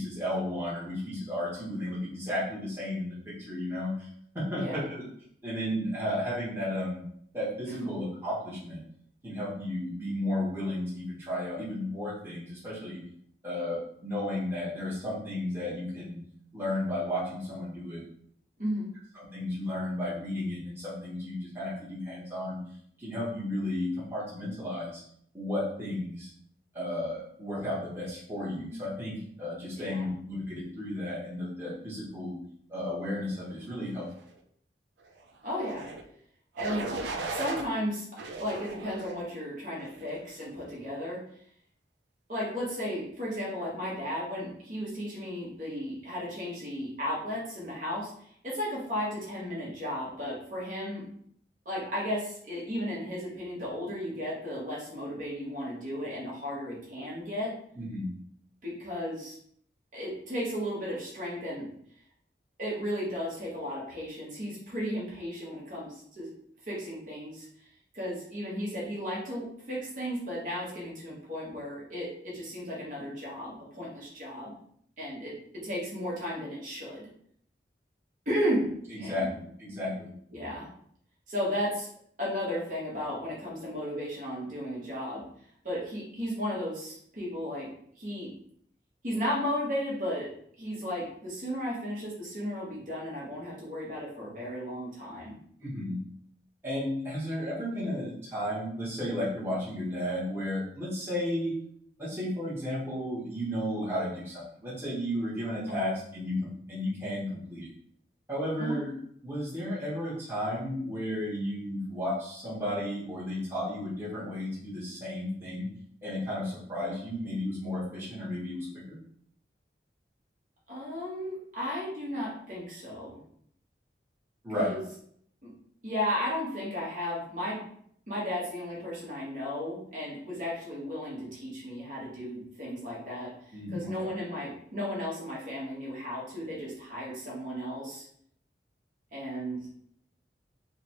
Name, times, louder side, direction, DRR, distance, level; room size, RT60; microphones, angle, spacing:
voice 1, 0.0-4.1 4.3-5.0 5.4-7.0 7.3-8.8 9.2-13.0 13.4-16.2 16.5-18.0 19.1-22.6 23.0-25.0 25.3-26.3 26.7-32.4 32.7-34.1 57.7-58.1 78.9-80.1 95.6-96.0 96.6-101.5 102.0-107.7 108.3-108.9 109.2-115.7 116.0-119.0 124.4-124.7 133.5-134.1, left 1 dB, 15° right, -9 dB, 1.1 m, -33 dB
voice 2, 29.8-30.1 35.4-35.9 36.6-36.9 37.3-38.1 38.4-41.2 42.3-51.0 51.6-57.5 58.6-59.4 59.9-61.7 62.6-66.3 66.6-67.5 67.9-74.5 75.0-77.1 78.2-78.7 79.0-79.3 80.3-80.7 81.3-81.9 82.2-85.2 85.6-87.7 88.0-88.3 89.0-90.3 90.6-95.3 105.7-105.9 108.6-108.8 120.7-123.2 124.5-124.8 125.4-125.5 125.8-127.6 128.1-138.0 139.1-139.7, equal, 45° right, -5 dB, 1.2 m, -34 dB
sound 1, 35.6-36.0 36.6-37.6 38.2-39.2 39.8-40.2, right 3 dB, 85° right, 0.5 m, -36 dB
5.0 x 2.3 x 3.0 m, 0.66 s
head